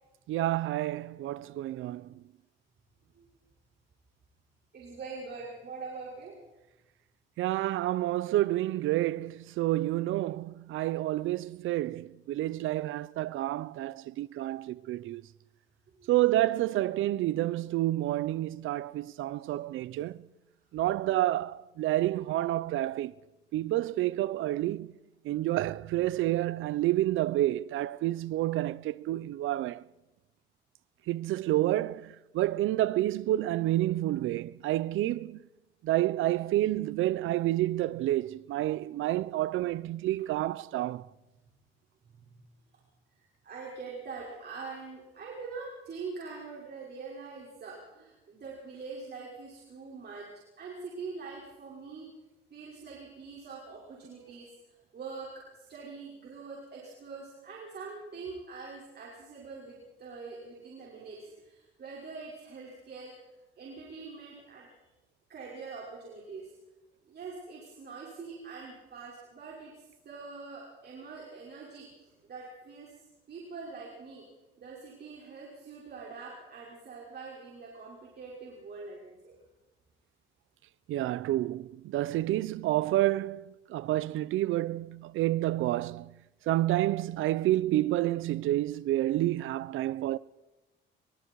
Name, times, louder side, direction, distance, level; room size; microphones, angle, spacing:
voice 1, 0.3-2.1 7.4-15.2 16.1-20.2 20.7-23.1 23.5-24.9 25.2-29.8 31.1-35.4 35.8-41.1 80.9-83.4 83.7-86.1 86.5-90.2, right 15 dB, 85° right, 0.7 m, -29 dB
voice 2, 4.7-6.3 16.0-16.1 42.2-42.3 43.4-50.3 50.6-52.1 52.5-54.5 54.9-63.1 63.6-64.7 65.3-66.5 67.1-71.9 72.2-72.9 73.3-74.2 74.6-79.4, right 4 dB, 55° right, 6.0 m, -44 dB
23.5 x 23.0 x 4.8 m
cardioid pair, 90°, 20 cm